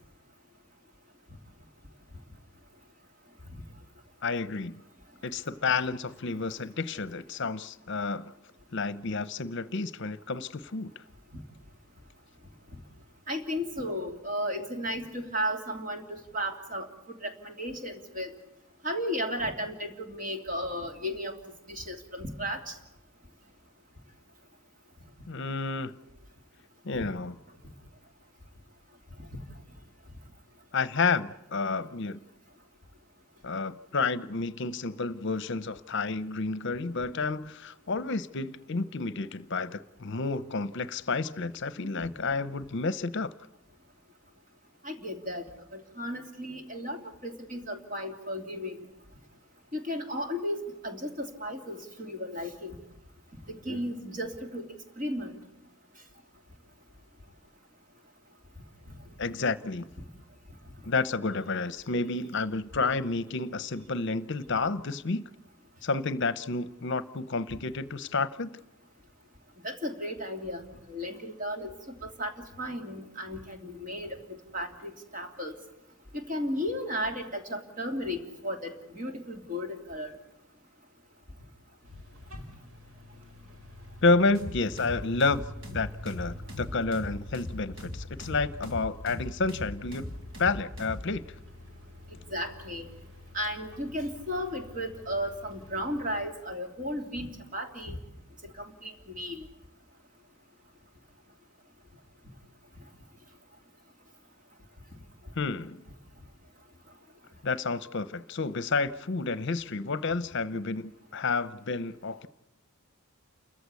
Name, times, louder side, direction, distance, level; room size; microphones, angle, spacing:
voice 1, 4.2-4.8 5.2-8.3 8.7-10.9 25.3-25.9 26.8-27.3 30.7-32.2 33.4-43.3 59.2-59.9 60.8-65.2 65.8-68.6 84.0-90.1 90.4-91.2 105.4-105.8 107.4-112.3, left 3 dB, 55° left, 0.7 m, -30 dB
voice 2, 13.3-16.9 17.2-18.3 18.8-21.3 21.7-22.7 44.8-45.4 45.7-48.8 49.7-52.8 53.5-54.7 55.0-55.3 69.6-71.7 72.0-75.5 76.1-80.2 92.3-92.9 93.3-98.0 98.4-99.4, equal, 40° right, 2.9 m, -34 dB
sound 1, 81.8-96.3, left 1 dB, 80° right, 3.9 m, -47 dB
sound 2, 84.3-91.1, left 1 dB, 60° right, 3.7 m, -39 dB
29.0 x 14.5 x 8.3 m
head